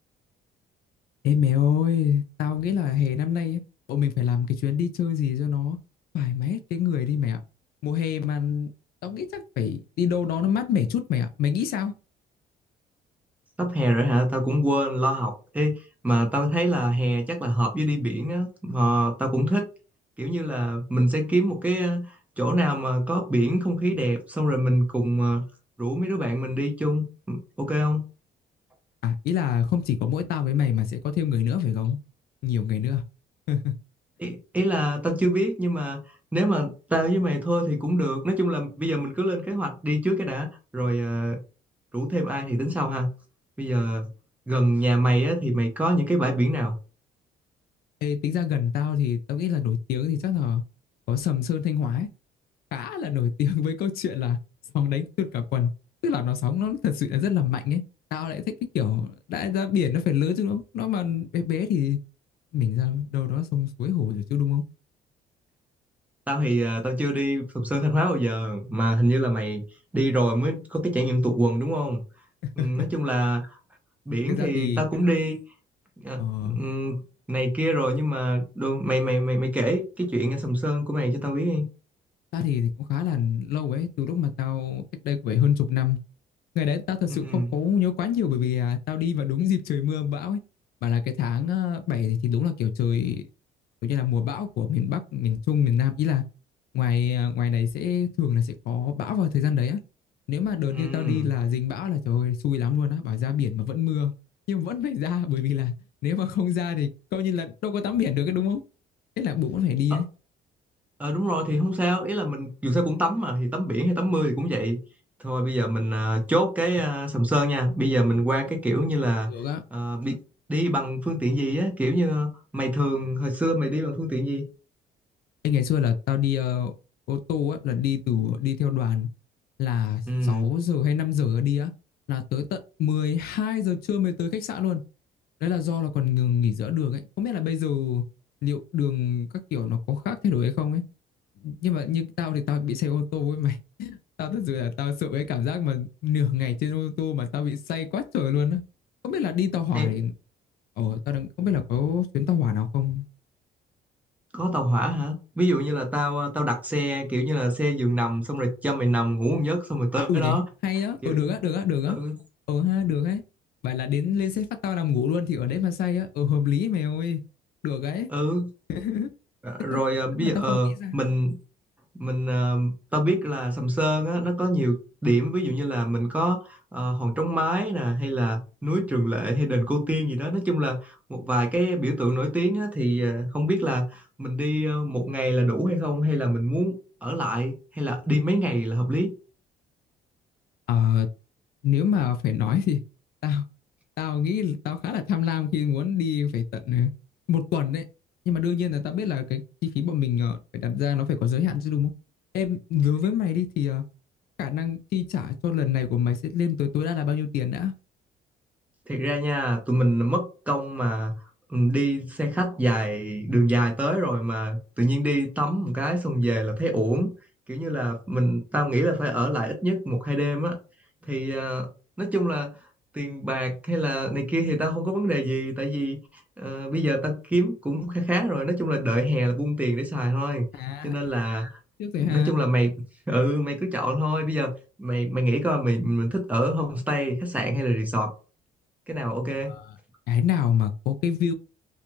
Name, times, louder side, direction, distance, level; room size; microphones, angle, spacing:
voice 1, 1.2-3.6 3.9-5.8 6.1-7.4 7.8-8.7 9.0-11.9 29.0-32.0 32.4-33.0 33.5-33.7 48.0-50.6 51.1-52.1 52.7-54.4 54.7-55.7 56.0-57.8 58.1-58.4 58.7-62.0 62.5-64.6 72.4-72.9 74.3-74.8 76.2-76.6 82.3-86.0 86.6-90.4 90.8-93.3 93.8-96.2 96.7-99.8 100.3-104.1 104.5-105.7 106.0-108.6 109.2-110.1 119.3-119.6 125.4-126.7 127.1-129.1 129.6-131.7 132.1-134.8 135.4-138.0 138.4-140.8 141.4-148.6 149.0-150.1 150.8-153.1 160.1-162.0 162.5-163.2 163.6-167.2 167.6-168.1 168.7-169.1 169.7-169.8 170.1-171.0 190.7-191.1 191.6-192.8 193.2-193.5 194.0-196.9 197.3-197.8 198.3-201.9 202.3-203.8 204.4-207.7 230.5-231.0 231.8-232.3 239.5-239.6 240.1-241.3, left 9 dB, 65° left, 0.4 m, -26 dB
voice 2, 13.6-19.7 20.2-22.1 22.4-25.4 25.8-28.0 34.2-36.0 36.3-40.5 40.7-41.4 41.9-43.1 43.6-44.1 44.5-46.8 66.3-69.6 69.9-72.0 72.6-73.6 74.1-75.4 76.0-77.0 77.3-81.7 87.1-87.5 100.7-101.3 111.0-114.8 115.2-119.3 119.7-120.2 120.5-124.4 130.1-130.5 149.7-149.9 154.3-160.4 161.0-161.3 161.9-162.1 168.1-168.5 169.4-171.4 172.0-186.7 187.0-189.1 208.9-211.1 211.5-217.1 217.5-220.6 221.1-221.7 222.0-222.5 222.9-226.0 226.4-230.5 230.8-231.6 231.9-232.7 233.1-234.5 234.8-238.1 238.9-239.5, equal, 10° right, 0.7 m, -25 dB
2.5 x 2.3 x 3.0 m
cardioid pair, 110°, 17 cm